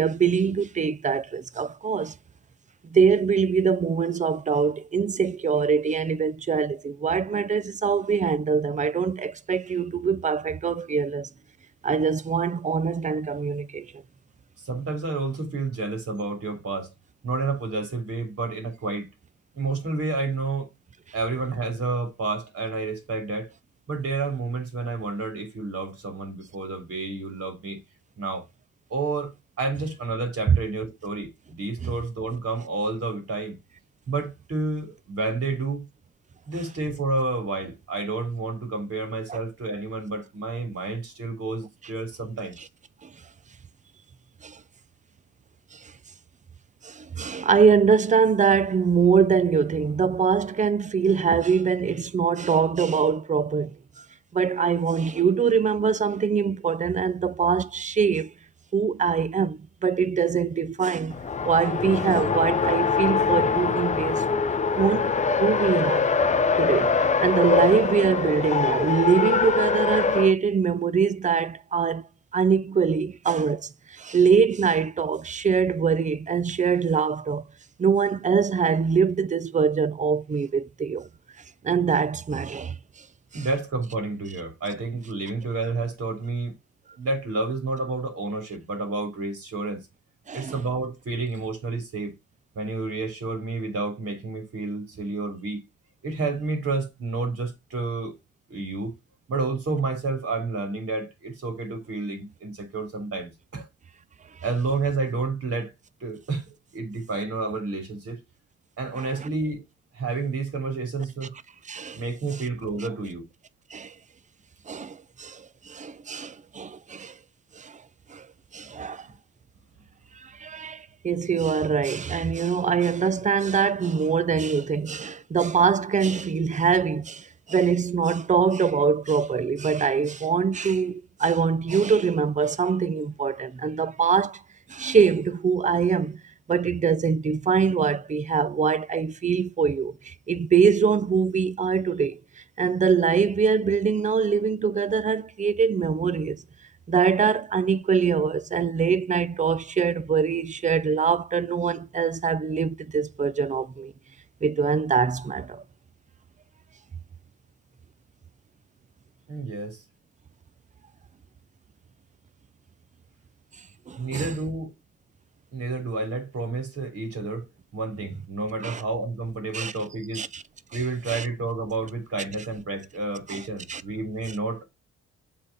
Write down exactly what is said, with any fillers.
are willing to take that risk. Of course, there will be the moments of doubt, insecurity, and eventuality. What matters is how we handle them. I don't expect you to be perfect or fearless. I just want honest and communication. Sometimes I also feel jealous about your past, not in a possessive way, but in a quiet, emotional way. I know everyone has a past and I respect that. But there are moments when I wondered if you loved someone before the way you love me now. Or I'm just another chapter in your story. These thoughts don't come all the time. But uh, when they do, they stay for a while. I don't want to compare myself to anyone, but my mind still goes there sometimes. I understand that more than you think. The past can feel heavy when it's not talked about properly. But I want you to remember something important, and the past shape who I am, but it doesn't define what we have, what I feel for you in ways on who we are today. And the life we are building now, living together are created memories that are unequally ours. Late night talk, shared worry, and shared laughter. No one else had lived this version of me with you, and that's matter. That's comforting to hear. I think living together has taught me that love is not about ownership but about reassurance. It's about feeling emotionally safe. When you reassure me without making me feel silly or weak, it helped me trust not just uh, you but also myself. I'm learning that it's okay to feel in- insecure sometimes, as long as I don't let uh, it define our relationships. And honestly, having these conversations uh, make me feel closer to you. Yes, you are right. And you know, I understand that more than you think. The past can feel heavy when it's not talked about properly, but I want to I want you to remember something important. And the past shaped who I am, but it doesn't define what we have, what I feel for you. It based on who we are today. And the life we are building now, living together, have created memories that are unequally ours, and late night talks, shared worries, shared laughter. No one else have lived this version of me with you, and that's matter. Yes. Neither do neither do I. Let promise each other one thing. No matter how uncomfortable topic is, we will try to talk about with kindness and prac- uh, patience. We may not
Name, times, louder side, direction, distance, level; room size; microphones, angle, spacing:
voice 1, 0.0-2.2 2.9-11.3 11.8-13.9 30.5-30.6 31.8-31.9 39.3-39.4 43.0-43.1 44.4-44.6 45.7-45.8 46.8-54.0 54.3-58.3 58.7-61.2 61.4-64.2 64.7-66.1 66.5-72.0 72.3-77.4 77.8-81.1 81.6-82.8 83.3-83.5 90.3-90.6 109.0-109.3 111.7-112.0 113.7-113.9 114.7-117.2 117.6-117.8 118.1-118.3 118.5-119.1 120.2-134.4 134.7-136.2 136.5-142.2 142.6-146.4 146.9-153.9 154.4-155.6 163.9-164.3 168.6-168.8 169.5-169.7 170.1-170.4 171.1-171.3 173.3-173.4 173.7-173.8, right 6 dB, 25° right, 0.6 m, -23 dB
voice 2, 14.6-16.9 17.2-19.1 19.5-20.7 21.1-23.5 23.9-27.8 28.2-28.4 28.9-33.5 34.1-35.8 36.5-42.6 83.3-86.6 87.0-89.8 90.3-92.1 92.5-95.6 96.0-98.1 98.5-98.9 99.3-103.7 104.4-105.7 106.0-106.4 106.7-108.2 108.8-109.6 109.9-111.3 111.9-113.2 114.8-114.9 159.3-159.8 164.0-164.7 165.5-167.5 167.7-170.3 170.7-174.7, right 3 dB, 50° right, 3.4 m, -30 dB
Race car auto racing, 61.1-70.3, left 5 dB, 25° left, 0.6 m, -23 dB
7.5 x 3.7 x 4.1 m
cardioid pair, 90°, 30 cm